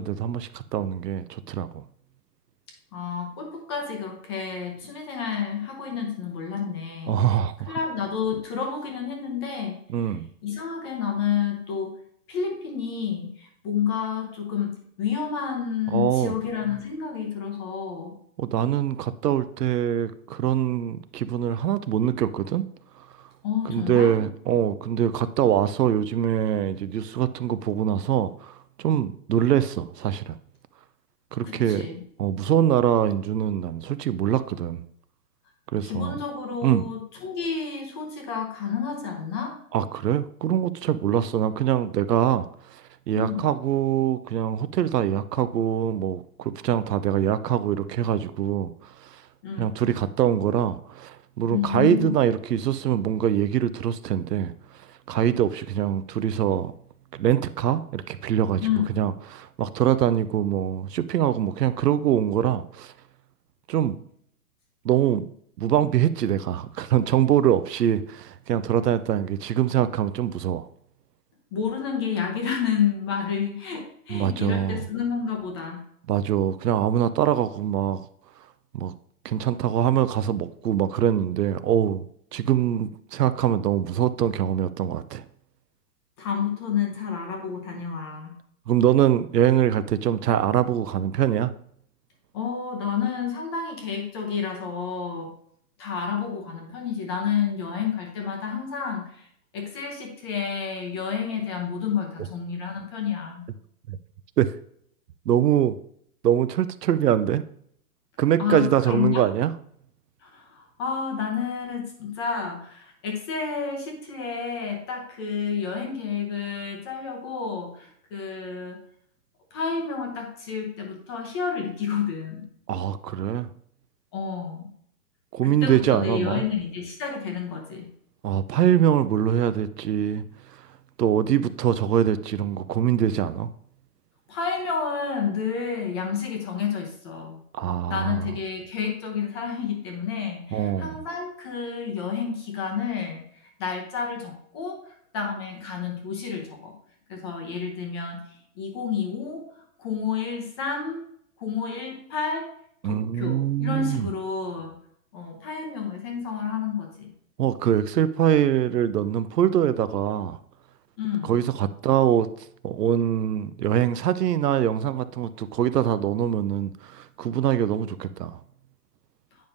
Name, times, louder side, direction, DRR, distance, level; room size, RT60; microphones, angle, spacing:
voice 1, 0.0-1.8 7.1-7.8 9.9-10.3 15.9-16.4 18.4-22.6 23.0-23.1 23.7-30.4 31.3-31.9 32.2-34.8 35.7-36.2 36.6-36.9 39.7-42.8 43.1-48.7 49.0-49.2 49.6-54.5 55.1-56.7 57.1-58.7 59.0-62.9 63.7-64.0 64.8-65.3 65.6-70.7 74.1-74.8 76.1-78.1 78.7-78.9 79.2-82.0 82.3-85.2 88.7-91.5 103.9-104.0 104.4-104.5 105.3-105.8 106.2-107.4 108.2-109.5 122.7-123.5 125.3-126.4 128.2-130.2 131.0-133.5 137.5-138.3 140.5-141.0 152.8-154.1 157.4-160.4 161.3-162.3 162.6-168.4, right 10 dB, 85° right, 13 dB, 0.7 m, -23 dB
voice 2, 2.9-7.2 7.7-10.1 10.4-11.9 12.3-18.2 23.4-24.2 31.4-32.0 35.8-39.6 43.1-43.5 49.4-49.7 51.5-52.1 58.6-58.9 71.5-75.8 86.2-88.4 92.3-95.3 95.8-99.3 99.5-103.4 108.4-109.3 110.2-118.8 119.5-122.5 124.1-124.7 125.4-127.9 134.3-137.4 137.9-143.2 143.6-146.7 147.1-149.5 149.8-151.0 151.4-152.5 152.8-154.8 155.1-157.1 161.0-161.3, left 7 dB, 15° left, 2 dB, 0.7 m, -30 dB
9.0 x 5.3 x 2.6 m, 0.66 s
hypercardioid pair, 160°, 47 cm